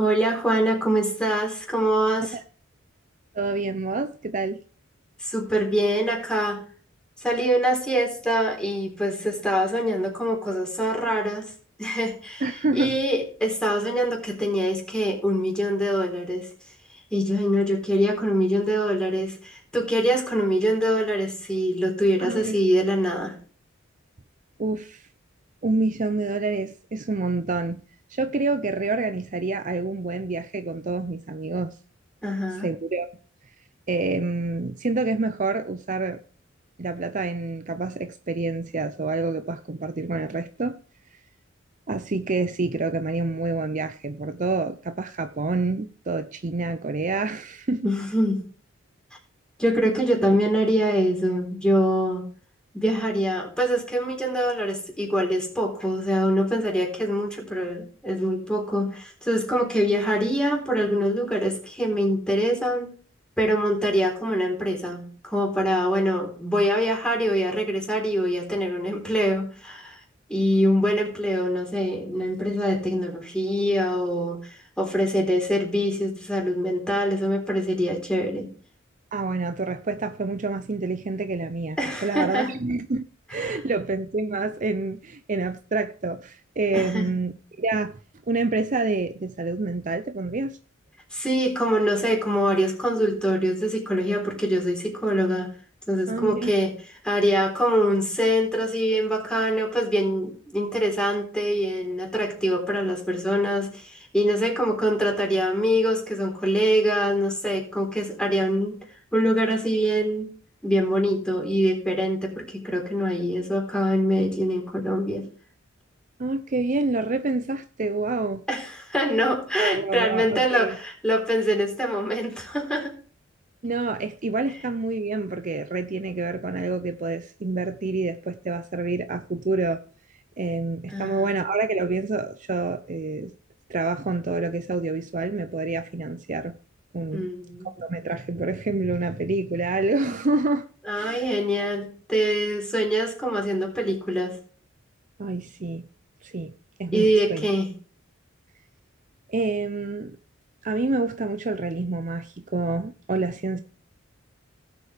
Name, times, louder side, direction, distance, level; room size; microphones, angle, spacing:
voice 1, 0.0-2.4 5.2-6.6 7.2-11.5 11.8-12.4 12.7-16.5 17.1-23.4 32.2-32.7 47.8-48.4 49.6-52.2 52.7-62.9 63.4-70.0 70.3-78.5 81.8-82.5 83.3-83.6 86.7-87.1 91.1-95.5 95.9-96.7 97.0-108.8 109.1-110.3 110.6-115.3 118.5-122.9 130.9-131.2 137.1-137.7 140.9-144.4 146.9-147.7, equal, 5° left, 3.8 m, -24 dB
voice 2, 3.3-4.6 12.4-12.9 22.2-22.5 24.6-25.1 25.6-27.8 28.1-31.7 32.6-33.1 33.9-36.2 36.8-40.8 41.9-47.9 79.1-83.0 83.3-88.0 88.3-90.6 96.1-96.5 116.2-118.4 119.6-120.8 123.6-129.8 130.4-133.3 133.7-136.6 136.9-137.3 137.8-140.6 140.9-141.2 145.2-145.8 146.2-146.5 146.8-147.5 149.3-150.2 150.6-153.6, right 3 dB, 40° right, 0.6 m, -27 dB
17.5 x 8.2 x 3.4 m
head